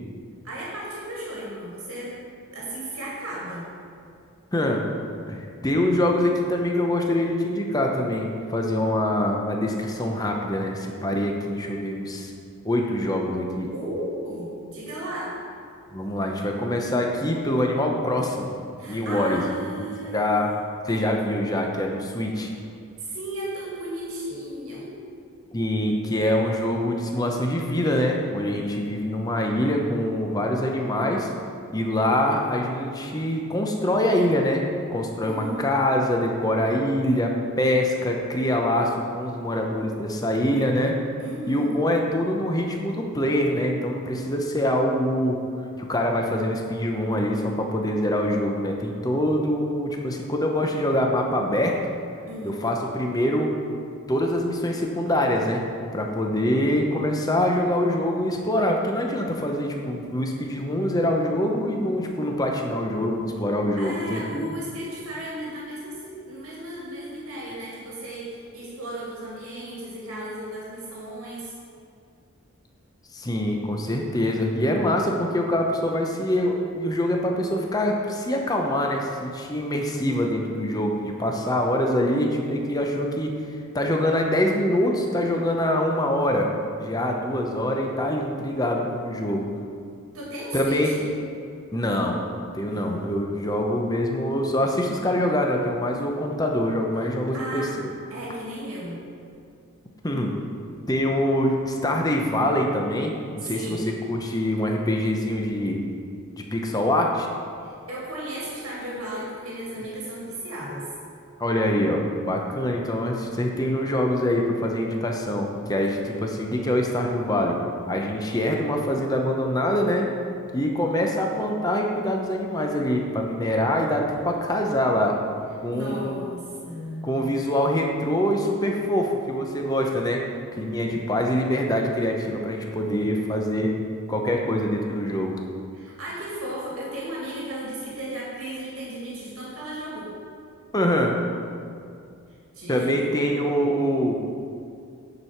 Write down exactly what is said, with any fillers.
Aí a partir do show, irmão, você, assim, se acaba. Tem uns jogos aqui também que eu gostaria de te indicar também. Fazer uma, uma descrição rápida, né? Separei aqui, deixa eu ver, uns oito jogos aqui. Uh, diga lá. Vamos lá, a gente vai começar aqui pelo Animal Crossing New Horizons. Ah, Já, você já viu já que é no Switch? sim, é tão bonitinho. E que é um jogo de simulação de vida, né? Onde a gente vive numa ilha com vários animais e lá a gente constrói a ilha, né? Constrói uma casa, decora a ilha, pesca, cria laço com os moradores dessa ilha, né? E o bom é tudo no ritmo do play, né? Então não precisa ser algo que o cara vai fazendo speedrun ali só para poder zerar o jogo, né? Tem todo, tipo assim, quando eu gosto de jogar mapa aberto, eu faço primeiro todas as missões secundárias, né? Pra poder começar a jogar o jogo e explorar. Porque não adianta fazer, tipo, no speedrun, zerar o jogo e no, tipo, no platinar o jogo, explorar o jogo. É, o Porque... Spirit Fire é na mesma, na mesma, mesma ideia, né? Que você explora outros ambientes e realiza outras missões. Sim, com certeza. E é massa porque o cara, a pessoa vai se. O jogo é pra pessoa ficar, se acalmar, né? Se sentir imersiva dentro do jogo. De passar horas ali, a gente meio que achou que tá jogando há dez minutos, tá jogando há uma hora, já duas horas e tá aí ligado no jogo. Tu tem um Switch? Também. Não, não tenho não. Eu jogo mesmo, eu só assisto os caras jogarem, eu tenho mais no computador, eu jogo mais jogos no Ah, P C. é que nem eu. Hum. Tem o Stardew Valley também. Não sei se você Sim. curte um RPGzinho de, de pixel art. Eu conheço o Stardew Valley porque minhas amigas são viciadas. Olha aí, ó, bacana. Então você tem uns jogos aí pra fazer indicação. Que aí, tipo assim, o que que é o Stardew Valley? A gente herda uma fazenda abandonada, né? E começa a plantar e cuidar dos animais ali, pra minerar e dar tempo pra casar lá. Com Nossa. com um visual retrô e super fofo que você gosta, né? Climinha de paz e liberdade criativa pra gente poder fazer qualquer coisa dentro do jogo. Ai, que fofo. Eu tenho uma amiga que ela disse que teve a crise de tendinite de tanto que ela jogou. Também De... tem o,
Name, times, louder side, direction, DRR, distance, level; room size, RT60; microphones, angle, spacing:
voice 1, 0.4-2.2 2.5-3.7 13.7-15.4 18.8-20.5 23.0-24.9 35.2-35.6 41.2-41.7 52.3-52.7 63.8-71.5 90.1-91.1 92.7-93.0 97.0-97.8 98.1-99.0 103.4-103.9 107.6-110.9 125.7-127.1 135.7-140.1 142.3-143.2, right 1 dB, 80° right, -5 dB, 2.0 m, -35 dB
voice 2, 4.5-4.8 5.3-12.3 12.6-13.7 15.9-18.5 18.9-19.4 20.1-20.5 20.9-22.5 25.5-31.3 31.7-41.0 41.5-45.4 45.8-51.7 52.4-53.5 54.1-55.7 55.9-64.6 73.1-86.5 86.8-89.5 90.5-90.9 91.7-92.2 92.5-97.9 100.0-100.4 100.9-105.8 106.5-107.3 111.4-117.6 117.9-120.1 120.5-125.2 125.6-126.2 127.0-130.3 130.5-133.7 134.1-135.4 140.7-141.2 142.7-144.2, left 1 dB, 15° left, 1 dB, 0.7 m, -24 dB
9.6 x 4.7 x 5.8 m, 2.4 s
head